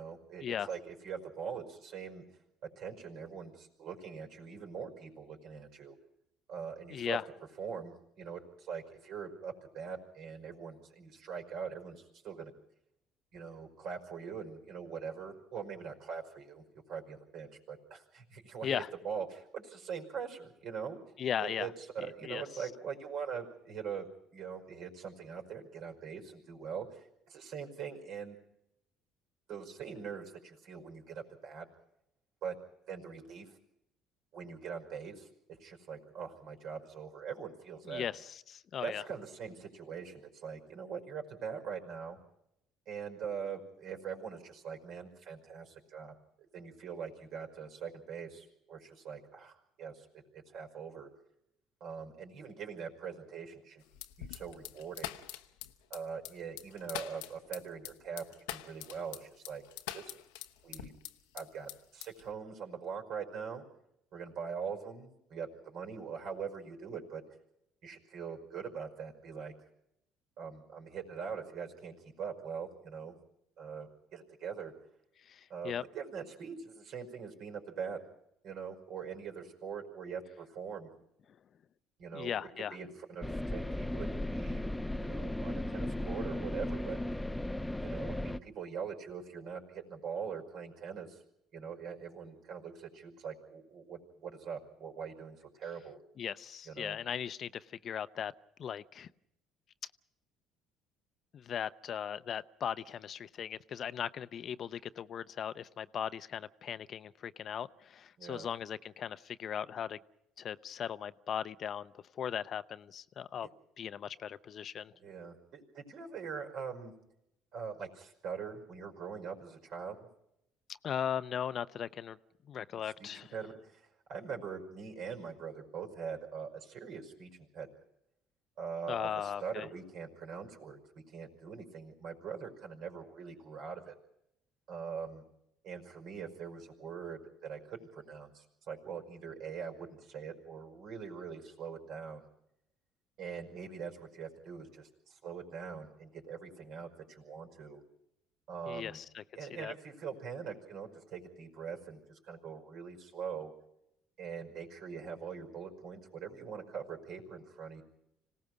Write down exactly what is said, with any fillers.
know, it, it's Yeah. like if you have the ball, it's the same attention. Everyone's looking at you, even more people looking at you, uh, and you still have Yeah. to perform. You know, it's like if you're up to bat and everyone's and you strike out, everyone's still going to, you know, clap for you and you know whatever. Well, maybe not clap for you. You'll probably be on the bench, but you want to Yeah. hit the ball. But it's the same pressure, you know. Yeah, It, yeah. it's uh, Y- you know, it's like yes. well, you want to hit a you know hit something out there, get on base, and do well. It's the same thing, and those same nerves that you feel when you get up to bat, but then the relief when you get on base, it's just like, oh, my job is over. Everyone feels that. Yes. Oh That's yeah. kind of the same situation. It's like, you know what, you're up to bat right now. And uh, if everyone is just like, man, fantastic job, then you feel like you got to second base where it's just like, ah, yes, it, it's half over. Um, and even giving that presentation should be so rewarding. Uh, yeah, even a, a, a feather in your cap, you do really well. It's just like, this, we, I've got six homes on the block right now. We're going to buy all of them. We got the money, well, however you do it, but you should feel good about that. Be like, um, I'm hitting it out. If you guys can't keep up, well, you know, uh, get it together. Uh, Yep. but giving that speech is the same thing as being up to bat, you know, or any other sport where you have to perform. You know, Yeah, it could yeah. be in front of ten people, it could be, you know, on a tennis court or whatever, but, you know, I mean, people yell at you if you're not hitting the ball or playing tennis. You know, yeah, everyone kind of looks at you. It's like, "W- w- what, what is up? Wh- Why are you doing so terrible? Yes. You Yeah. know? And I just need to figure out that like that uh, that body chemistry thing, if because I'm not going to be able to get the words out if my body's kind of panicking and freaking out. So as Yeah. long as I can kind of figure out how to to settle my body down before that happens, uh, I'll be in a much better position. Yeah. Did, did you ever, um, uh, like stutter when you were growing up as a child? Um, no, not that I can r- recollect. Speech impediment? I remember me and my brother both had uh, a serious speech impediment. Uh, of a Uh, stutter, okay. we can't pronounce words. We can't do anything. My brother kind of never really grew out of it. Um, and for me, if there was a word that I couldn't pronounce, it's like, well, either A, I wouldn't say it, or really, really slow it down. And maybe that's what you have to do is just slow it down and get everything out that you want to. Um, Yes, I could and, see and that. if you feel panicked, you know, just take a deep breath and just kind of go really slow and make sure you have all your bullet points, whatever you want to cover, a paper in front of you,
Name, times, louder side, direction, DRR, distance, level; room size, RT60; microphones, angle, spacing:
voice 1, 0.0-2.2 2.8-6.0 6.5-7.2 7.6-12.5 13.3-21.0 21.4-28.4 29.5-31.7 32.4-32.5 32.9-33.6 34.3-38.1 38.8-42.2 42.9-51.1 51.8-53.8 54.2-55.2 55.9-59.6 59.9-60.2 60.6-60.9 61.3-63.6 64.1-67.2 67.8-69.5 70.4-73.1 73.6-74.7 75.5-78.0 78.4-80.9 82.0-84.6 85.0-87.0 87.8-91.2 91.5-96.0 96.7-97.0 108.2-108.5 113.4-113.5 115.0-116.9 117.5-120.1 122.8-127.7 128.6-130.8 131.1-133.9 134.7-135.2 135.6-142.2 143.2-147.8 148.5-149.0 149.4-153.5 154.2-157.8, right 6 dB, 65° right, 4 dB, 5.4 m, -43 dB
voice 2, 6.9-7.3 18.6-18.9 21.2-21.7 22.2-22.4 37.9-39.0 75.2-75.8 82.1-82.8 96.2-98.3 98.6-99.1 101.3-110.0 110.4-113.5 113.8-114.9 120.7-122.2 122.5-123.3 128.9-129.7 148.7-149.2 149.5-149.7, left 8 dB, 50° left, 14 dB, 0.7 m, -38 dB
sound 1, 53.9-61.4 61.7-62.3, left 13 dB, 85° left, 1.0 m, -43 dB
sound 2, 83.2-88.4, left 1 dB, 10° left, 0.8 m, -36 dB
26.0 x 18.0 x 6.2 m, 0.80 s
hypercardioid pair, 70°, 0 cm